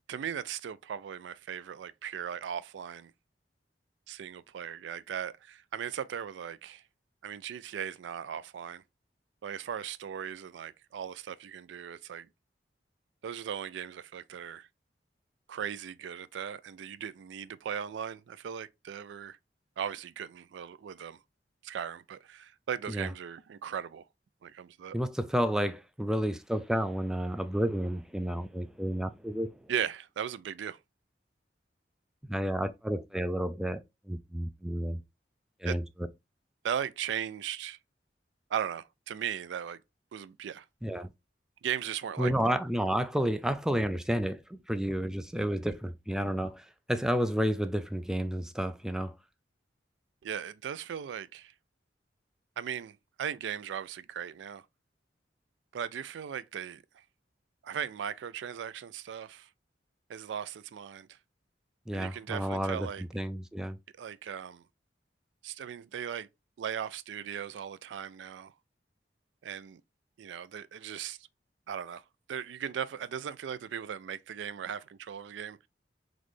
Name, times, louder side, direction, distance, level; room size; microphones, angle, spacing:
voice 1, 0.1-3.1 4.1-6.8 7.2-8.8 9.4-12.3 13.2-14.7 15.5-19.4 19.8-21.2 21.6-24.1 24.4-25.0 29.7-30.8 35.6-35.8 36.6-37.8 38.5-39.8 40.1-40.7 41.6-42.5 50.2-51.5 52.6-54.7 55.7-57.0 57.6-59.5 60.1-61.2 61.9-63.0 64.0-64.6 65.4-66.3 66.6-68.5 69.4-69.8 70.2-71.3 71.7-75.7, right 8 dB, 85° right, 0.3 m, -38 dB
voice 2, 24.9-29.7 32.2-35.0 35.6-35.8 40.8-41.1 42.2-49.1 61.9-63.8, equal, 5° right, 0.3 m, -31 dB
4.0 x 3.1 x 3.1 m
head